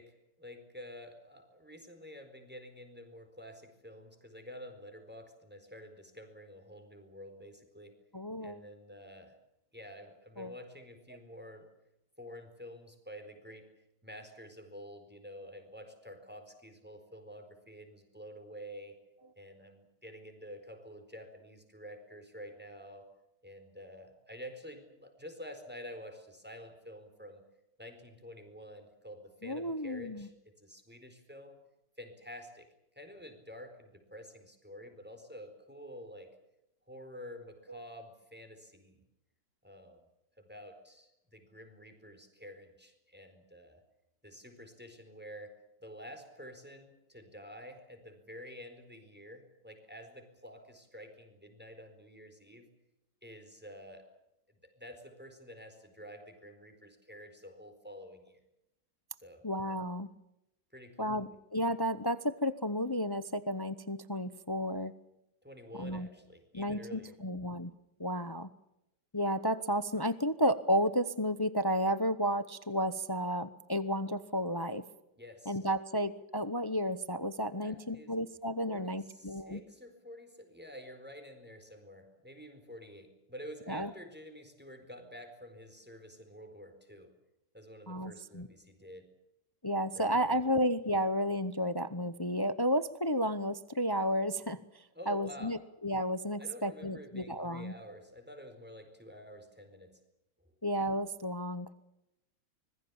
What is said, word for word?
Like, uh, recently I've been getting into more classic films because I got on Letterboxd and I started discovering a whole new world basically. And Oh, then, uh, yeah, I've, I've been oh, watching a few more foreign films by the great masters of old. You know, I watched Tarkovsky's whole filmography and was blown away. And I'm getting into a couple of Japanese directors right now. And uh, I actually, just last night, I watched a silent film from nineteen twenty-one called The Phantom Carriage. oh, It's a Swedish film. Fantastic. Kind of a dark and depressing story, but also a cool, like, horror, macabre fantasy um, about the Grim Reaper's carriage and uh, the superstition where the last person to die at the very end of the year, like as the clock is striking midnight on New Year's Eve, is uh, th- that's the person that has to drive the Grim Reaper's carriage the whole following year. So wow. pretty cool movie. Wow. Yeah, that that's a pretty cool movie, and that's like a nineteen twenty-four, twenty-one um, actually, even earlier. nineteen twenty-one. Wow. Yeah, that's awesome. I think the oldest movie that I ever watched was uh, A Wonderful Life. And Yes, that's like, uh, what year is that? Was that that is nineteen forty-seven or nineteen? forty-six or forty-seven. Yeah, you're right in there somewhere. Maybe even forty-eight. But it was Yeah, after Jimmy Stewart got back from his service in World War Two. That was one of the first awesome. movies he did. Yeah, so Right I, I after. really, yeah, I really enjoy that movie. It, it was pretty long. It was three hours. I Oh, wasn't, wow. yeah, I wasn't I don't expecting remember it to it be that being three long. hours. I thought it was more like two hours, ten minutes. Yeah, it was long.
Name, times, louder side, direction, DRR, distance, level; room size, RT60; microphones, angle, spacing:
voice 1, 0.0-8.0 8.4-9.4 9.7-11.7 12.2-13.7 14.0-18.9 19.4-23.1 23.4-27.4 27.8-31.6 32.0-32.7 32.9-36.4 36.9-39.0 39.6-40.0 40.4-43.8 44.2-52.7 53.2-54.2 54.5-58.4 59.2-59.5 60.7-61.4 65.4-67.2 75.2-75.6 77.6-78.2 78.6-87.2 87.5-89.2 89.9-90.6 94.9-95.6 96.4-100.0 100.4-100.5, equal, 5° right, 6 dB, 4.3 m, -49 dB
voice 2, 8.1-8.6 10.4-10.5 29.4-30.3 37.7-37.8 59.4-60.1 61.0-64.9 65.8-66.1 66.5-67.7 68.0-68.5 69.1-74.8 75.5-79.6 83.7-83.9 87.9-88.5 89.6-97.7 100.6-101.7, equal, 25° left, 13 dB, 0.5 m, -32 dB
26.0 x 21.5 x 7.2 m, 0.87 s
omnidirectional pair, 1.9 m